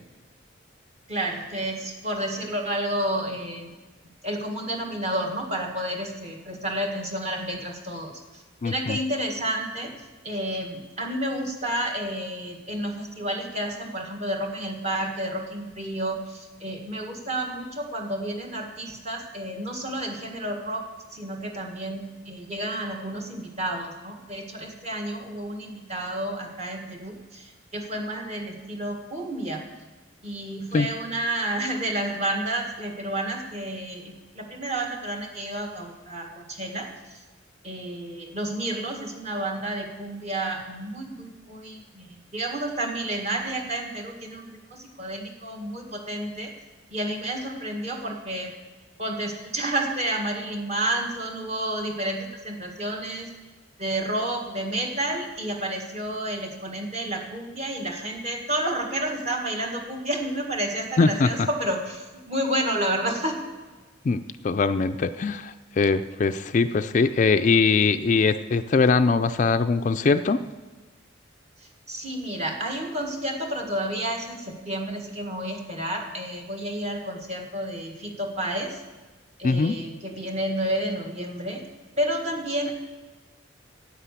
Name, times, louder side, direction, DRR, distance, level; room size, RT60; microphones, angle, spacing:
voice 1, 1.1-3.7 4.2-8.2 8.6-9.9 10.2-29.6 30.2-36.9 37.6-46.5 46.9-48.5 49.0-53.3 53.8-63.4 71.9-78.8 79.4-81.6 82.0-82.7, right 1 dB, 35° right, 2 dB, 1.7 m, -30 dB
voice 2, 8.6-9.0 30.7-30.9 61.0-61.5 64.0-70.4 79.4-79.8, left 4 dB, 40° left, 10 dB, 0.3 m, -22 dB
9.9 x 8.4 x 8.2 m, 1.3 s
head